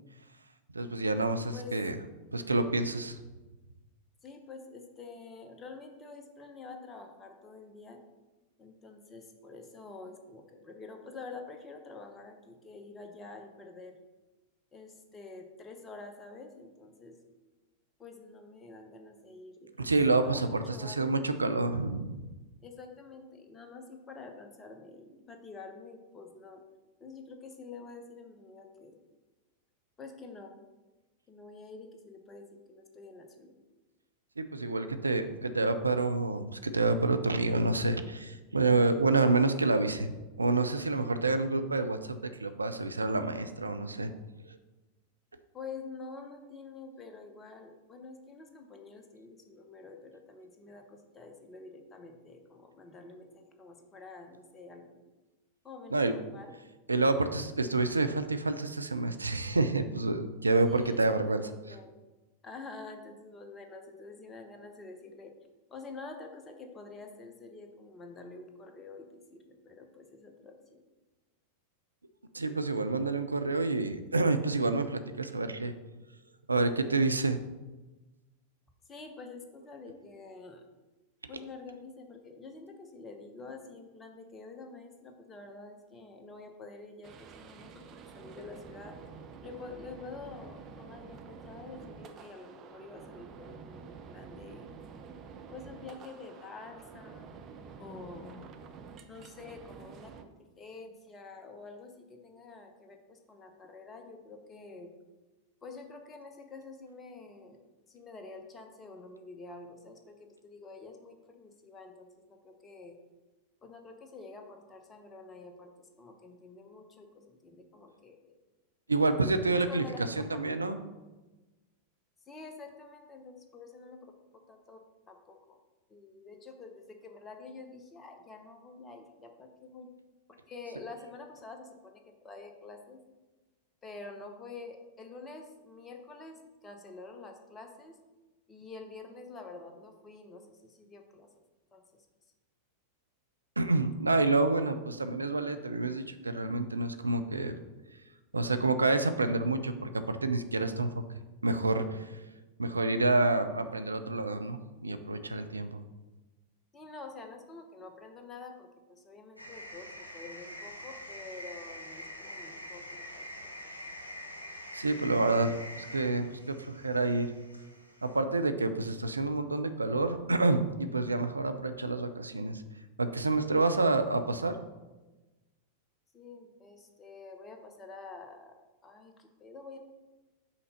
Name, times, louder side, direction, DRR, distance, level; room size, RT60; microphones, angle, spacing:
voice 1, 0.7-2.0 2.3-3.2 19.8-22.2 34.4-40.1 40.4-44.1 55.9-56.1 56.9-61.4 61.7-61.8 72.3-75.7 76.5-77.4 118.9-119.8 120.2-120.8 143.6-147.6 148.3-150.9 151.4-152.1 152.6-155.8 164.7-167.3 168.0-172.6 173.0-174.6, right 3 dB, 80° right, 9 dB, 0.4 m, -28 dB
voice 2, 4.2-8.0 8.6-14.0 14.7-17.2 18.0-21.1 22.6-26.6 27.0-29.0 30.0-30.5 31.3-33.5 45.5-55.0 55.6-56.5 60.7-61.9 62.4-65.3 65.7-70.8 78.9-80.7 81.3-87.8 88.1-88.9 89.4-94.7 95.5-97.3 97.8-98.6 99.0-104.9 105.6-107.6 107.9-113.0 113.6-118.4 119.5-120.4 122.3-124.1 124.5-124.8 125.1-125.6 125.9-129.9 130.3-133.0 133.8-138.0 138.5-141.3 141.7-142.0 156.7-163.5 176.1-178.6 178.8-179.8, left 3 dB, 20° left, 4 dB, 0.9 m, -48 dB
sound 1, 87.0-100.2, right 5 dB, 30° right, 0.6 m, -49 dB
sound 2, 159.4-168.2, left 1 dB, 85° left, 0.9 m, -45 dB
5.7 x 4.0 x 5.6 m, 1.1 s
figure-of-eight pair, 90°, 0 cm